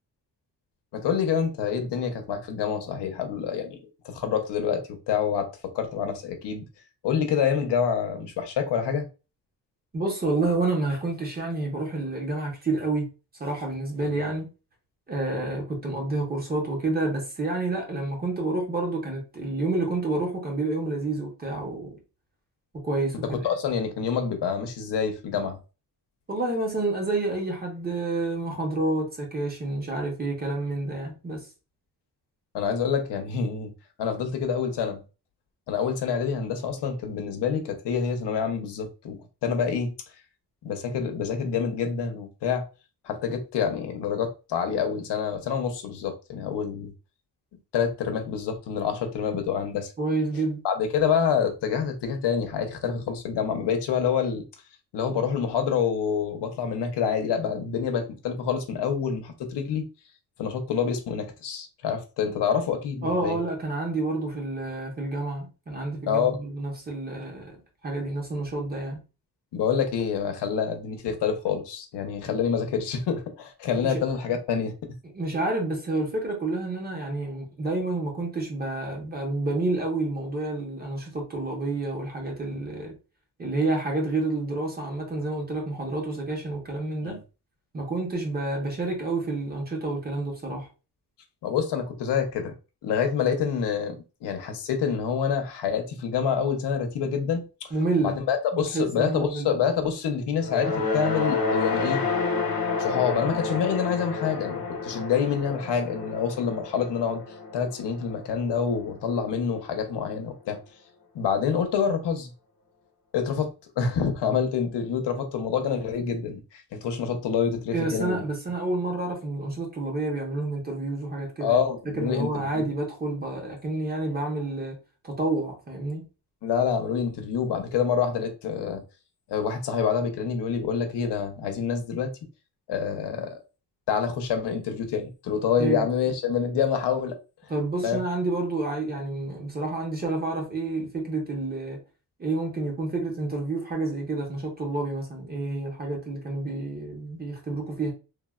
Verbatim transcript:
ما تقول لي كده، أنت إيه الدنيا كانت معاك في الجامعة صحيح؟ قبل يعني أنت اتخرّجت دلوقتي وبتاع وقعدت فكّرت مع نَفْسك أكيد، قُل لي كده أيام الجامعة مش وحشاك ولا حاجة؟ بص والله وانا ما كنتش يعني بروح الجامعه كتير قوي صراحه بالنسبه لي يعني. آه كنت مقضيها كورسات وكده، بس يعني لا لما كنت بروح برضو كانت اليوم اللي كنت بروحه كان بيبقى يوم لذيذ وبتاع و... وكويس أنت كنت وكده. أصلًا يعني كان يومك بيبقى ماشي إزاي في الجامعة؟ والله مثلا زي اي حد، آه، محاضرات سكاشن مش عارف ايه كلام من ده يعني بس. أنا عايز أقول لك يعني أنا فضلت كده أول سَنة. أنا أول سَنة إعدادي هندسة أصلًا كانت بالنسبة لي كانت هي، هي ثانوية عامة بالضبط، وكنت أنا بقى إيه، باذاكر باذاكر جامد جدًا وبتاع، حتى جِبت يعني درجات عالية أول سَنة، سَنة ونُص بالضبط، يعني أول ثلاث ترمات بالضبط من العشر ترمات بتوع هندسة. كويس جدا. بعد كده بقى اتجهت اتجاه تاني، حياتي اختلفت خالص في الجامعة، ما بقيتش بقى اللي هو ال اللي هو باروح المحاضرة وباطلع منها كده عادي، لأ بقى الدنيا بقت مختلفة خالص من أول ما حطيت رجلي في نشاط طلابي اسمه إناكتس، مش عارف أنت أنت تعرفه أكيد والّا اه اه لا، إيه؟ كان عندي برضو في ال- في الجامعه كان عندي في الجامعه آه، برضو نفس ال- الحاجه دي، نفس النشاط ده يعني. باقول لك إيه، خلّى دنيتي تختلف خالص، يعني خلّاني ما أذاكرش خلّاني مش أهتم بحاجات تانية. مش عارف، بس هو الفكرة كلها إن أنا يعني دايما ما كنتش ب... ب... بميل قوي لموضوع الأنشطة الطلابية والحاجات ال- اللي هي حاجات غير الدراسة عامة، زي ما قلت لك محاضرات وسكاشن والكلام من ده. ما كنتش ب... بشارك قوي في الأنشطة والكلام ده بصراحة. ما بُص أنا كنت زيك كده، لغاية ما لقيت إن يعني حسيت إن هو أنا حياتي في الجامعة أول سنة رتيبة جدا. مملة. وبعدين بدأت أبُص بتحس بدأت إنها أبُص مملة. بدأت أبُص إن في ناس عرفت تعمل يعني إيه، صحاب. أنا ما كانش في دماغي إن أنا عايز أعمل حاجة، أنا ما كنتش جاي مني أعمل حاجة، إن أنا أوصل لمرحلة إن أنا أقعد ثلاث سنين في المكان ده وأطلّع منه حاجات معيّنة وبتاع. بعدين قُلت أجرّب حظي، اترفضت عملت interview اترفضت. الموضوع كان غريب جدًا، إنك تخش نشاط طلابي إيه، وتترفض بس يعني أنا و بس أنا أول مرة أعرف إن الأنشطة الطلابية بيعملوا لهم انترفيوز وحاجات كده، يعني آه، فاكر عملوا إن لي هو interview. عادي بدخل ب... أكني يعني بعمل تطوع، فاهمني؟ لا، لا، عملوا لي interview. بعد كده مرّة واحدة لقيت آآ واحد صاحبي بعدها بيكلمني بيقول لي: "باقول لك إيه، ده عايزين ناس دلوقتي، آآ تعالَ خُش اعمل interview تاني." قُلت له: "طيب يا عم أيوه. ماشي، أمّا ندّيها محاولة." طب بص، فاهم؟ انا عندي برضو عاي- يعني بصراحة عندي شغف اعرف ايه فكرة ال ايه ممكن يكون فكرة انترفيو في حاجة زي كده، في نشاط طلابي مثلا، ايه هي الحاجات اللي كانوا بي... بيختبروكوا فيها؟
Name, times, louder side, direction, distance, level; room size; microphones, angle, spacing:
voice 1, 0.9-3.8 4.0-5.5 5.7-6.6 7.0-9.1 14.0-14.3 23.4-25.6 32.5-33.7 34.0-35.0 35.7-39.9 40.6-42.6 43.0-46.9 47.7-49.9 50.6-54.4 54.9-59.9 60.4-63.4 66.1-66.4 69.5-74.7 87.0-87.2 91.4-92.5 92.8-97.7 98.0-102.0 102.8-107.2 107.5-110.6 111.1-112.3 113.1-113.5 113.8-118.2 121.4-122.7 126.4-128.8 129.3-132.1 132.7-133.4 133.9-137.2 137.8-138.0, left 7 dB, 90° left, 0.7 m, -27 dB
voice 2, 9.9-13.1 13.4-14.5 15.1-21.9 22.7-23.4 26.3-31.5 50.0-50.6 63.0-67.6 67.8-69.0 73.8-74.0 75.1-82.9 83.4-87.2 87.7-90.7 97.7-98.2 98.5-99.6 117.7-121.6 122.0-124.8 125.0-126.1 135.6-135.9 137.5-141.8 142.2-147.9, right 2 dB, 25° right, 0.7 m, -29 dB
sound 1, 100.4-108.8, left 4 dB, 65° left, 0.9 m, -29 dB
3.3 x 2.1 x 2.3 m
wide cardioid pair, 175°, 40 cm